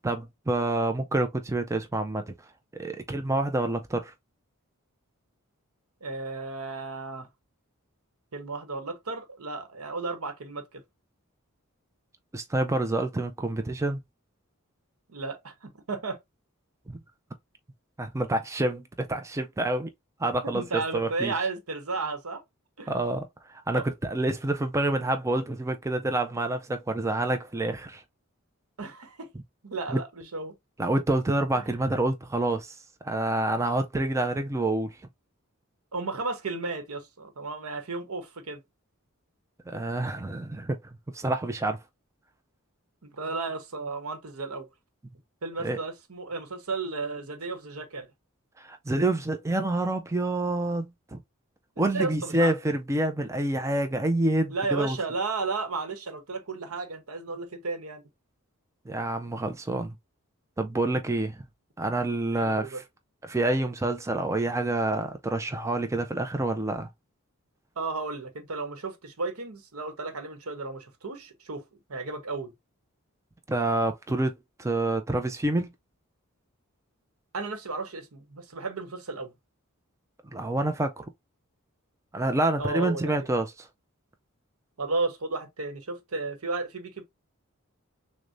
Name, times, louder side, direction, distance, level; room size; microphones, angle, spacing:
voice 1, 0.0-2.3 2.7-4.1 12.3-14.0 16.9-17.0 18.0-19.9 20.2-20.7 20.9-21.3 22.9-23.3 23.7-28.0 29.9-30.0 30.8-32.8 33.0-35.0 39.7-40.8 41.1-41.8 45.6-45.8 48.6-51.2 51.8-55.0 58.9-59.9 60.6-61.4 61.8-62.8 63.2-66.9 73.5-75.7 80.3-81.1 82.1-83.7, right 2 dB, 15° right, 0.4 m, -27 dB
voice 2, 6.0-7.3 8.3-10.8 15.1-16.2 20.4-22.4 22.8-22.9 23.7-23.9 28.8-29.3 29.6-30.5 31.5-31.7 35.9-38.6 43.0-44.7 45.4-48.1 51.8-52.5 54.5-58.0 62.3-62.8 67.8-72.5 77.3-79.3 82.6-83.3 84.8-87.0, right 3 dB, 85° right, 0.9 m, -34 dB
6.3 x 2.1 x 2.6 m
head